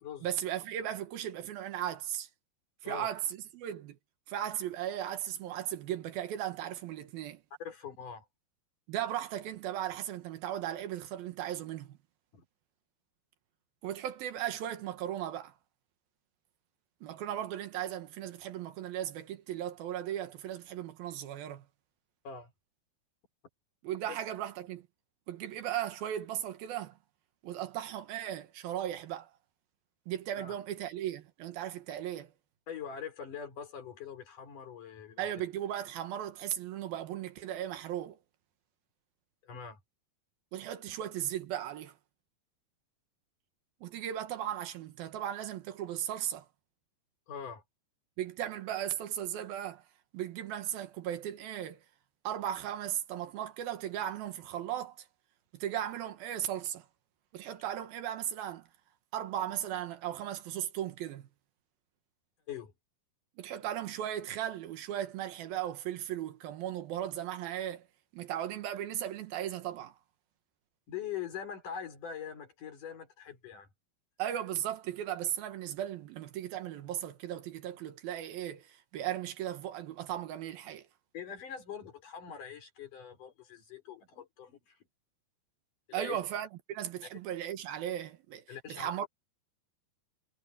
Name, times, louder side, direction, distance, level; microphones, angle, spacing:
voice 1, 0.2-2.3 2.8-4.0 4.3-7.4 8.9-12.0 13.8-15.5 17.0-21.6 23.8-24.9 25.3-27.0 27.4-29.3 30.1-32.3 35.2-38.2 40.5-42.0 43.8-46.5 48.2-49.8 50.1-51.8 52.2-55.0 55.5-56.9 57.3-58.7 59.1-61.3 63.4-67.9 68.1-70.0 74.2-80.9 85.9-89.1, right 11 dB, 75° right, 3.0 m, -37 dB
voice 2, 7.6-8.3 12.3-12.4 22.2-22.5 24.1-24.2 30.4-30.6 32.7-35.3 39.4-39.8 47.3-47.6 62.5-62.7 70.9-73.7 81.1-84.8 85.9-86.2 88.5-88.9, left 8 dB, 55° left, 5.8 m, -43 dB
omnidirectional pair, 4.4 m